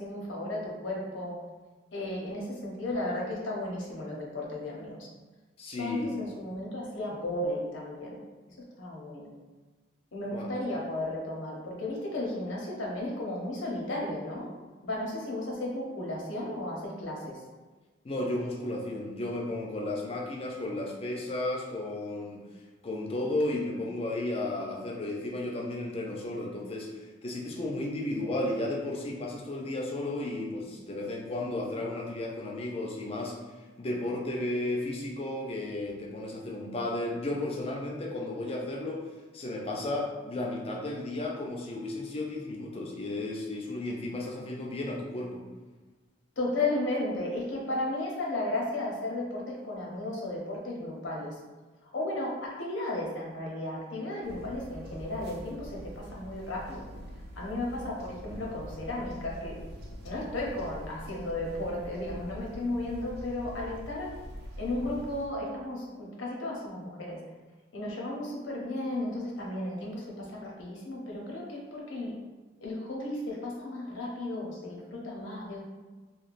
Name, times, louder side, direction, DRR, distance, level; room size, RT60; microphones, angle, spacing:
voice 1, 0.0-1.4 1.9-5.1 5.7-8.2 8.5-9.4 10.1-14.5 14.8-17.4 46.4-51.4 51.9-56.8 57.4-59.6 60.0-64.1 64.6-67.2 67.7-72.1 72.6-75.6, left 1 dB, 70° left, -2 dB, 0.7 m, -34 dB
voice 2, 5.6-6.2 10.3-10.5 18.0-22.4 22.8-33.4 33.8-39.0 39.3-45.4, left 2 dB, 30° left, -1 dB, 0.4 m, -33 dB
sound 1, 54.2-65.3, equal, 50° right, 0.4 m, -44 dB
3.1 x 2.3 x 2.4 m, 1.3 s
head